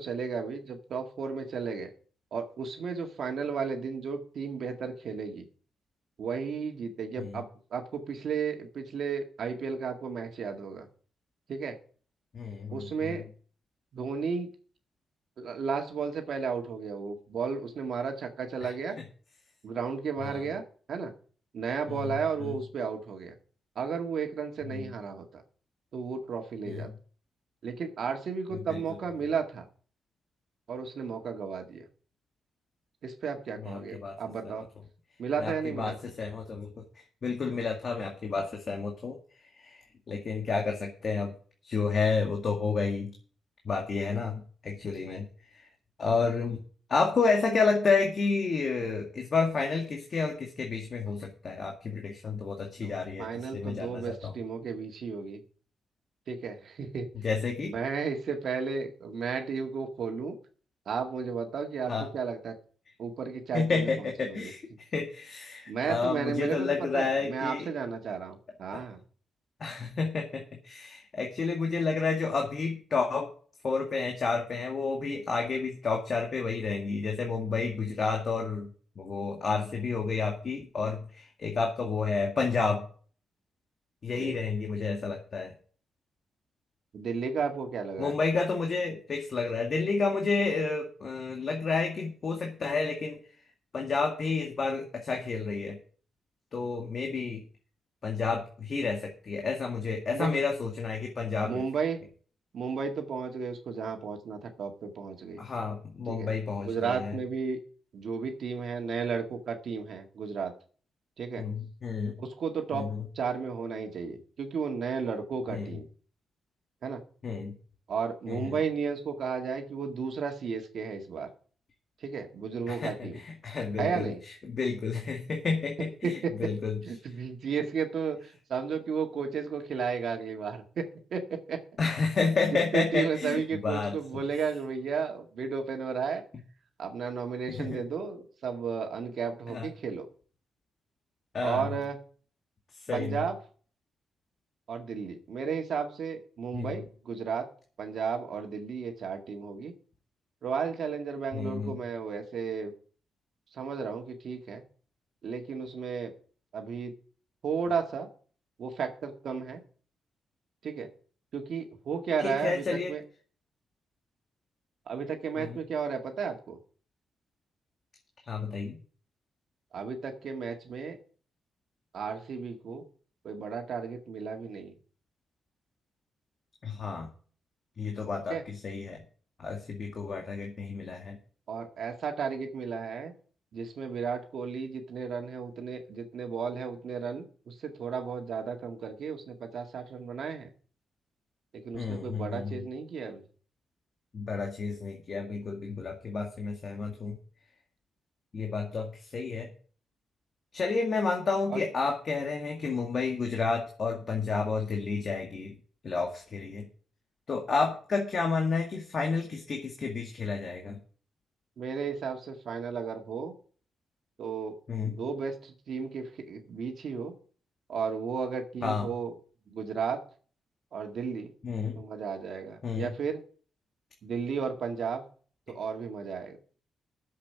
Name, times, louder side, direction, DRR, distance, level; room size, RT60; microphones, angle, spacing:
voice 1, 0.0-1.9 2.3-5.4 6.2-10.9 11.5-11.8 12.7-13.3 13.9-14.5 15.4-19.0 19.6-21.1 21.5-23.3 23.8-25.4 25.9-26.9 27.6-29.7 30.7-31.9 33.0-34.7 35.2-36.0 52.8-52.9 53.2-55.4 56.3-57.1 57.6-60.4 60.9-62.5 63.0-63.9 64.2-64.5 65.7-69.0 84.2-84.4 86.9-88.1 100.1-100.4 101.4-102.0 102.5-105.4 106.1-106.3 106.6-107.6 107.9-110.5 111.2-111.4 112.2-112.9 113.2-115.9 116.8-117.0 117.9-121.3 122.0-123.2 123.8-124.2 125.8-126.1 126.8-131.6 132.7-136.2 136.8-140.1 141.4-142.0 142.9-143.4 144.7-147.5 147.8-149.7 150.4-152.7 153.5-154.6 155.2-156.1 156.5-156.9 157.4-158.1 158.6-159.6 160.6-160.9 161.3-163.0 164.9-166.6 169.7-171.0 171.9-172.8 173.2-174.7 178.3-178.4 181.5-183.1 183.5-190.5 191.5-193.2 201.5-201.6 211.6-213.3 214.2-214.5 214.8-217.1 217.7-219.1 219.5-220.0 220.7-221.3 221.8-223.2 224.0-225.0 225.5-226.4, right 6 dB, 70° right, 4 dB, 2.0 m, -33 dB
voice 2, 12.3-13.2 18.6-18.7 20.2-20.4 21.9-22.6 24.7-24.9 26.7-26.9 28.7-28.8 33.6-34.2 34.4-34.6 35.4-36.7 37.2-39.2 39.6-39.8 40.1-41.3 41.6-43.1 43.6-45.7 46.0-46.6 46.9-54.3 57.2-57.7 61.9-62.1 63.5-67.7 68.7-68.8 69.6-73.3 73.6-78.7 79.0-82.8 84.0-85.5 88.0-93.2 93.7-95.8 96.5-97.4 98.0-101.6 105.4-107.2 111.4-112.2 112.7-113.0 115.5-115.7 117.2-117.5 118.3-118.6 122.7-124.1 124.5-126.8 131.8-134.0 137.5-137.8 139.5-139.7 141.3-141.7 142.8-143.2 146.5-146.7 151.3-151.8 162.2-162.9 165.4-165.6 168.3-168.8 176.6-177.1 177.8-179.0 179.4-181.2 191.7-192.6 194.1-197.2 198.3-199.5 200.5-205.6 205.8-206.7 207.3-210.8 214.7-215.0 218.6-218.9 221.4-221.8 222.6-222.9, left 4 dB, 50° left, 2 dB, 2.1 m, -30 dB
8.6 x 7.5 x 8.5 m, 0.43 s
cardioid pair, 80°, 0 cm